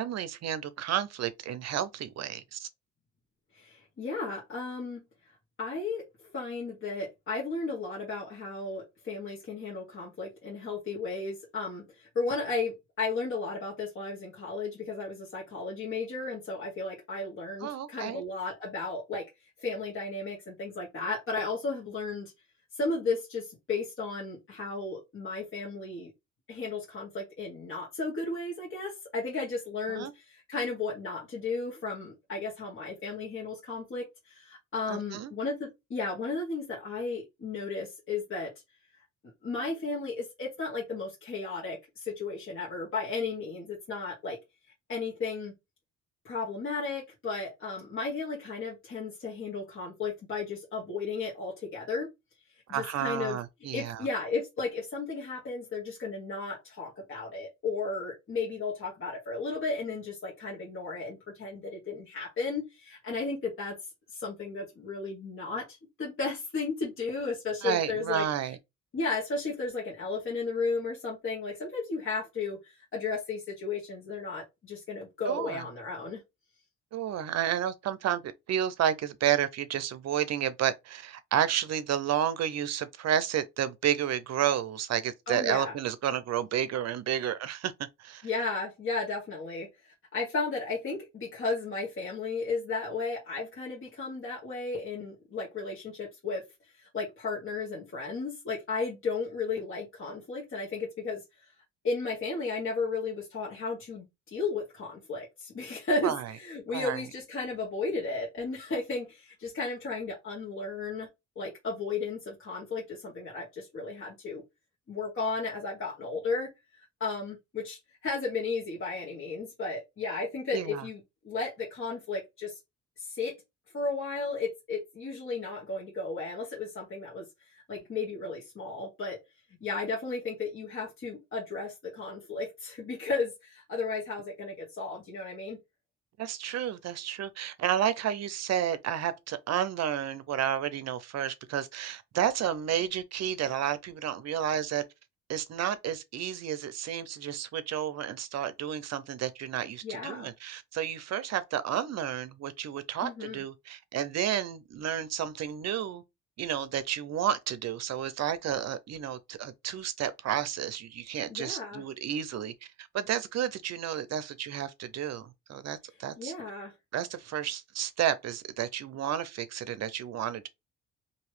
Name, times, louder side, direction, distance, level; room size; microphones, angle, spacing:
voice 1, 0.0-2.7 17.6-18.2 30.0-30.1 34.9-35.3 52.7-54.1 67.6-68.6 75.3-75.6 76.9-87.7 88.0-88.3 106.0-106.3 106.7-107.0 120.5-120.8 136.2-144.8 145.3-156.0 156.4-162.5 162.8-166.3 166.9-170.5, right 10 dB, 60° right, 0.6 m, -31 dB
voice 2, 3.5-5.0 5.6-19.3 19.6-22.3 22.8-26.1 26.5-38.5 39.4-44.4 44.9-45.5 46.2-52.1 52.7-53.4 53.7-63.7 64.1-68.2 68.9-76.2 85.3-85.7 88.2-96.4 96.8-101.2 101.8-111.1 111.4-114.4 114.9-116.5 117.0-122.6 123.0-123.3 123.7-129.2 129.6-135.6 149.8-150.3 153.0-153.4 161.3-161.8 166.2-166.7, left 4 dB, 45° left, 1.3 m, -34 dB
2.9 x 2.7 x 3.1 m
cardioid pair, 90°, 30 cm